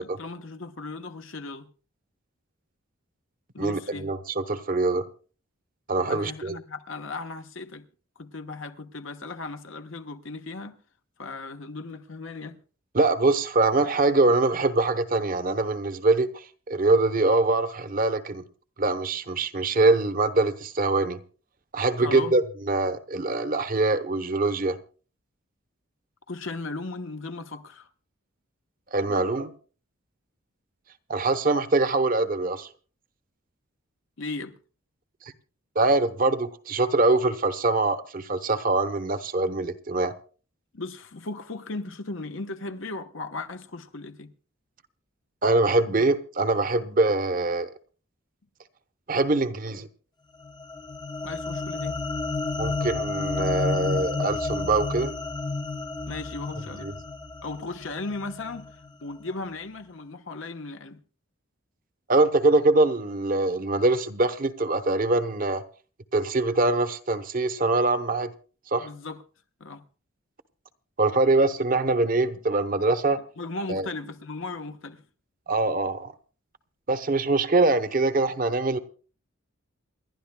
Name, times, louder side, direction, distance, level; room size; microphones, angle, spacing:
voice 1, 0.0-1.7 3.5-4.1 6.1-7.8 8.2-10.8 11.2-12.6 22.0-22.4 26.3-27.9 34.2-34.5 40.7-44.3 51.2-52.0 52.7-52.8 56.1-56.9 57.4-61.0 68.8-69.2 69.6-69.8 73.4-75.0, left 3 dB, 65° left, 1.0 m, -36 dB
voice 2, 3.6-5.0 5.9-6.6 12.9-18.4 18.8-21.2 21.7-24.8 28.9-29.5 31.1-32.7 35.8-40.1 45.4-47.7 49.1-49.9 52.6-55.1 56.8-56.9 62.1-65.6 66.1-68.3 68.7-68.9 71.0-73.2 73.7-73.9 75.5-76.1 76.9-78.8, right 2 dB, 40° right, 0.8 m, -23 dB
sound 1, 50.4-58.9, left 3 dB, 20° left, 0.7 m, -31 dB
28.5 x 11.5 x 2.2 m
head